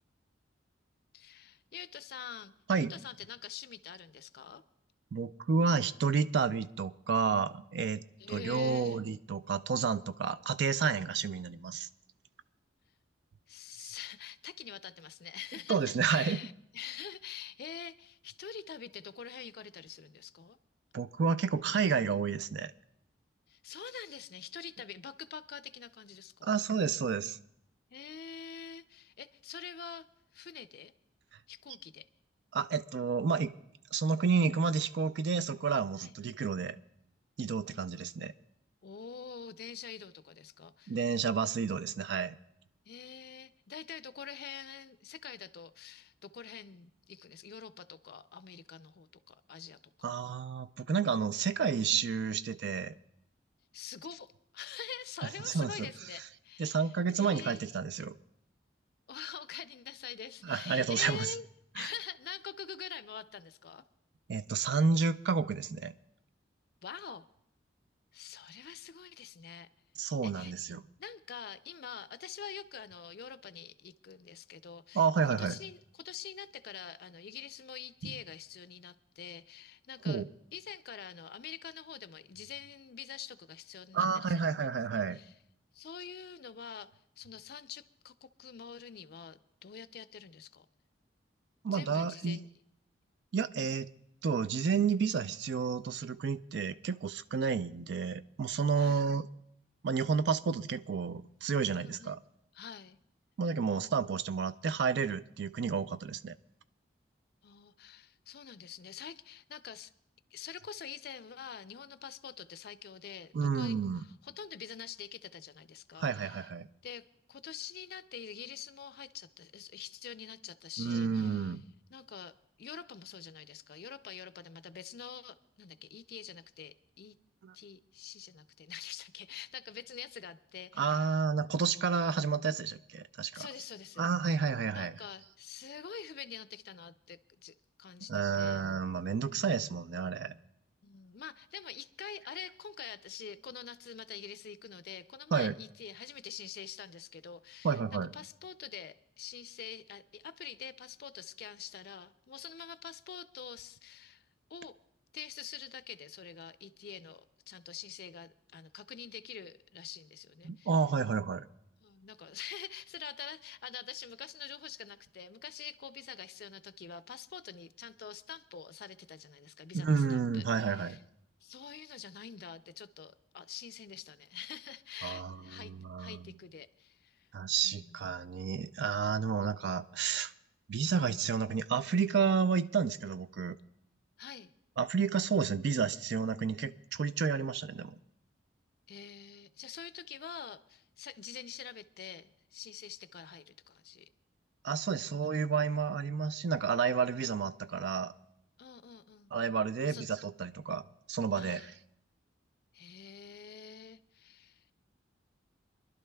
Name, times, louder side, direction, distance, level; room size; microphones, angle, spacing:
voice 1, 1.1-4.6 8.2-9.0 13.5-20.6 23.5-26.5 27.9-30.1 30.3-30.9 31.5-32.1 36.0-36.2 38.8-41.0 42.9-50.1 53.7-54.3 54.5-56.9 57.2-57.6 59.1-61.5 61.7-63.8 66.8-67.3 68.1-69.7 70.0-70.5 71.0-75.1 75.4-80.2 80.5-84.5 85.1-85.3 85.7-86.9 87.2-90.7 91.7-92.5 98.8-99.0 101.8-102.2 102.5-103.0 107.4-109.9 110.3-116.5 116.8-121.6 121.9-127.2 127.5-131.2 133.3-134.1 134.7-138.6 140.8-154.2 154.5-154.7 155.1-160.8 161.8-171.0 171.4-175.7 176.0-177.3 177.6-178.0 184.2-184.5 188.9-194.1 195.0-195.5 198.6-199.3 199.8-200.0 201.3-201.7 202.7-204.6, left 8 dB, 55° left, 0.4 m, -46 dB
voice 2, 5.1-11.9 13.8-13.9 15.7-16.4 20.9-22.7 26.4-27.4 32.5-33.5 33.9-36.8 37.4-38.3 40.9-42.4 50.0-53.0 55.4-55.9 56.6-58.2 60.4-61.3 61.8-61.9 64.3-65.9 70.0-70.8 74.9-75.6 78.0-78.1 80.1-80.3 83.9-85.2 91.6-92.4 93.3-93.9 94.2-99.3 99.8-102.2 103.4-106.3 113.3-114.0 116.0-116.7 120.8-121.6 127.4-127.5 130.8-133.5 134.0-135.0 138.1-140.4 145.3-145.5 147.6-148.1 160.4-161.5 169.7-171.0 175.0-176.2 177.3-180.3 180.7-183.6 184.8-188.0 194.6-198.1 199.3-200.8 201.1-201.7, right 6 dB, 65° right, 0.4 m, -31 dB
27.0 x 11.5 x 2.2 m
head